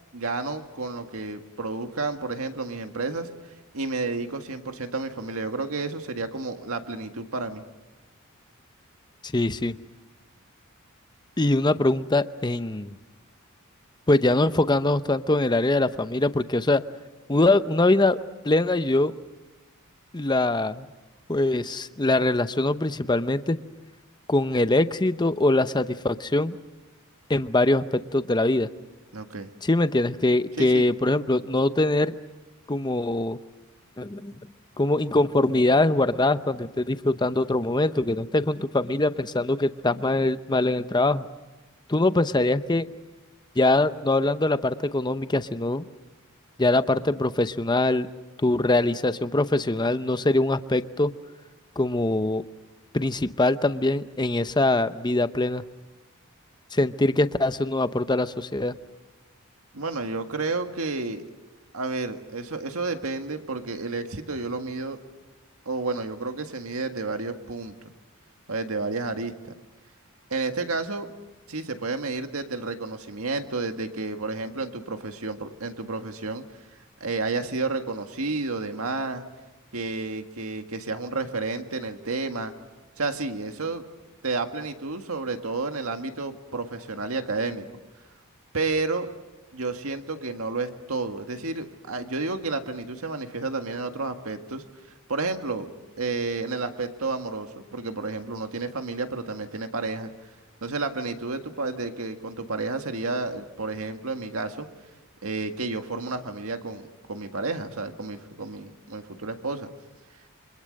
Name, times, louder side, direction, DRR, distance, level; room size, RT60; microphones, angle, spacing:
voice 1, 0.1-3.3 3.7-7.6 29.1-29.5 30.6-30.8 59.7-61.2 61.7-65.0 65.7-67.7 68.5-69.5 70.3-71.1 71.5-76.4 77.0-79.2 79.7-82.5 83.0-83.8 84.2-87.7 88.5-89.1 89.5-94.6 95.1-95.7 96.0-100.1 100.6-104.7 105.2-109.7, right 3 dB, 75° right, 6 dB, 1.9 m, -31 dB
voice 2, 9.2-9.7 11.4-12.9 14.1-16.8 17.3-18.2 18.4-19.1 20.1-20.9 21.3-23.6 24.3-26.6 27.3-28.7 29.6-32.1 32.7-33.4 34.0-34.3 34.8-41.2 41.9-42.9 43.6-45.9 46.6-48.1 48.4-51.1 51.8-52.4 52.9-55.6 56.7-58.7, left 2 dB, 20° left, 12 dB, 0.7 m, -23 dB
28.5 x 25.5 x 6.5 m, 1.1 s
head